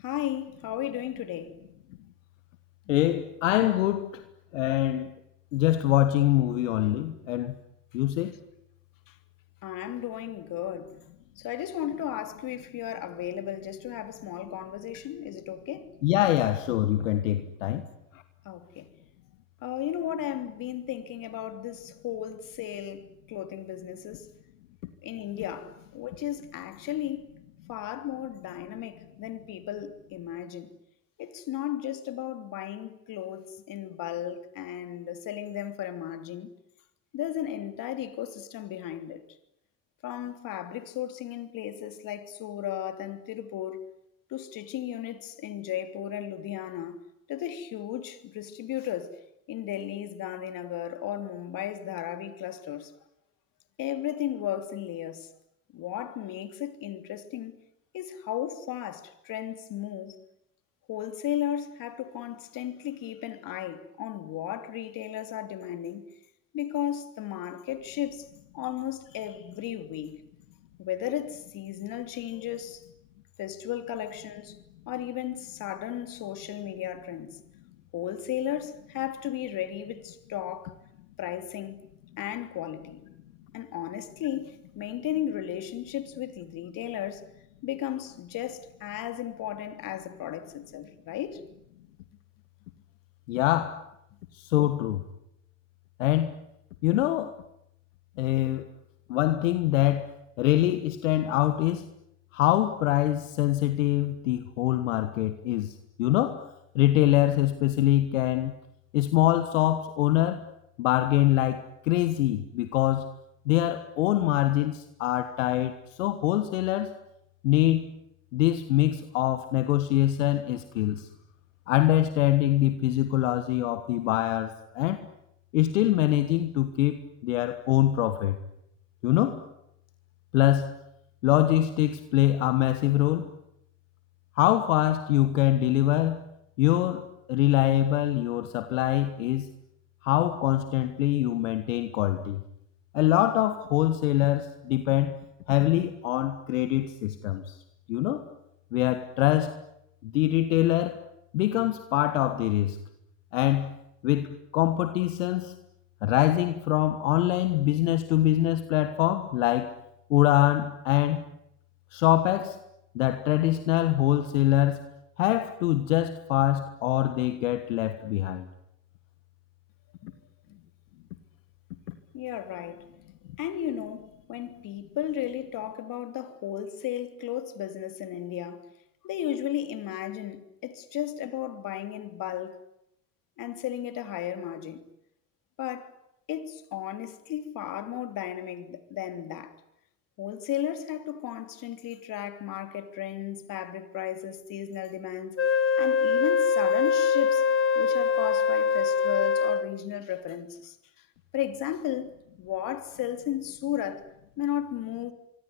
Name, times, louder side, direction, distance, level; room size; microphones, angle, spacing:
voice 1, 0.0-1.6 9.1-9.2 9.6-11.0 11.4-15.9 18.4-18.9 19.6-24.3 25.0-27.3 27.7-30.8 31.2-36.5 37.1-39.2 40.0-43.8 44.3-47.0 47.3-49.2 49.5-52.9 53.8-55.3 55.7-57.5 57.9-60.2 60.9-66.0 66.5-68.3 68.5-70.2 70.8-72.8 73.4-77.4 77.9-80.8 81.2-81.8 82.2-83.1 83.5-87.3 87.6-91.4 170.5-170.6 172.1-172.8 173.4-178.7 179.0-182.6 183.4-184.8 185.6-185.9 186.3-189.6 190.2-195.4 195.8-197.5 197.7-201.1 201.3-204.1 204.4-205.1, left 11 dB, 60° left, 3.2 m, -34 dB
voice 2, 2.9-4.2 4.5-5.2 5.5-7.6 7.9-8.3 16.0-17.8 93.3-93.9 94.3-95.0 96.0-96.3 96.8-97.3 98.2-98.7 99.1-100.1 100.4-101.8 102.3-106.4 106.7-108.5 108.9-110.5 110.8-113.1 113.4-116.9 117.4-117.8 118.3-121.1 121.7-125.1 125.5-128.4 129.0-129.4 130.3-130.7 131.2-133.3 134.4-136.2 136.6-139.5 140.0-142.4 142.9-145.1 145.5-147.6 147.9-148.2 148.7-149.6 150.0-151.0 151.3-152.8 153.3-153.7 154.0-155.5 156.0-159.7 160.1-161.2 161.9-162.6 162.9-164.8 165.2-168.5, left 14 dB, 85° left, 1.5 m, -24 dB
Wind instrument woodwind instrument, 195.4-199.7, left 6 dB, 35° left, 1.5 m, -23 dB
25.0 x 24.5 x 9.7 m
hypercardioid pair, 65°, 37 cm